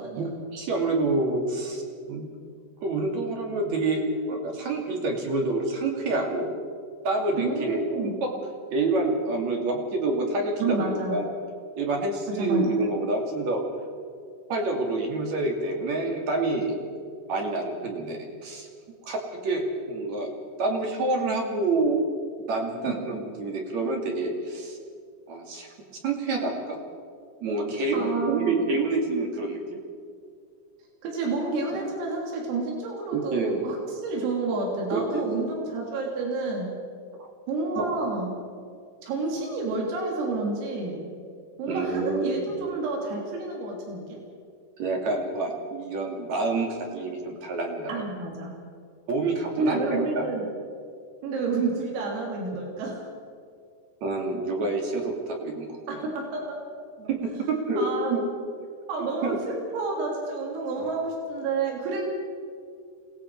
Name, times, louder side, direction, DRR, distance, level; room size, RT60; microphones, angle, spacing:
voice 1, 0.2-1.8 2.1-2.3 2.8-4.0 4.3-6.5 7.0-8.3 8.7-11.3 11.8-13.6 14.5-16.7 17.3-18.7 19.0-20.3 20.6-22.0 22.5-24.8 25.3-26.8 27.4-29.8 33.1-33.5 34.9-35.4 37.2-37.3 37.7-37.9 41.7-42.4 44.8-48.0 49.1-50.2 54.0-56.0 57.0-57.2 57.5-58.3 59.2-59.4, right 2 dB, 45° right, 1 dB, 3.0 m, -27 dB
voice 2, 7.4-8.1 10.6-11.2 12.3-12.6 22.8-22.9 27.9-28.6 31.0-33.8 34.0-36.7 37.5-38.3 39.0-41.1 41.6-44.2 47.9-48.5 49.6-50.4 51.2-53.0 55.9-56.6 57.8-58.2 58.9-62.0, right 3 dB, 85° right, -1 dB, 5.8 m, -29 dB
27.5 x 19.5 x 4.8 m, 2.2 s
omnidirectional pair, 5.9 m